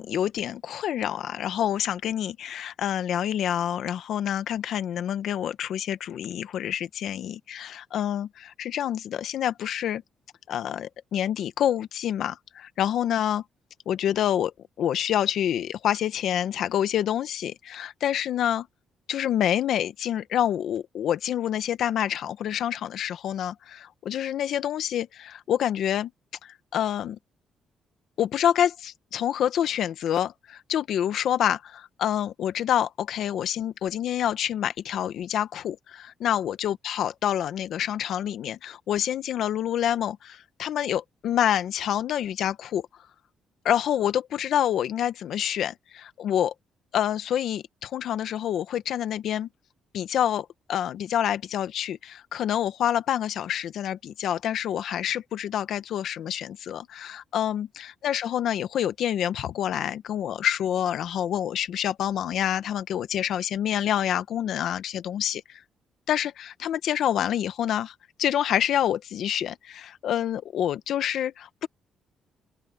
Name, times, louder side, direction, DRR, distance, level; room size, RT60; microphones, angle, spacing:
voice 1, 0.0-10.0 10.5-13.4 13.9-14.5 14.8-18.7 19.1-26.1 26.4-27.2 28.2-42.8 43.6-46.5 46.9-49.5 49.9-65.6 66.1-71.7, left 10 dB, 75° left, 0.9 m, -27 dB
open air
cardioid pair, 90°, 0 cm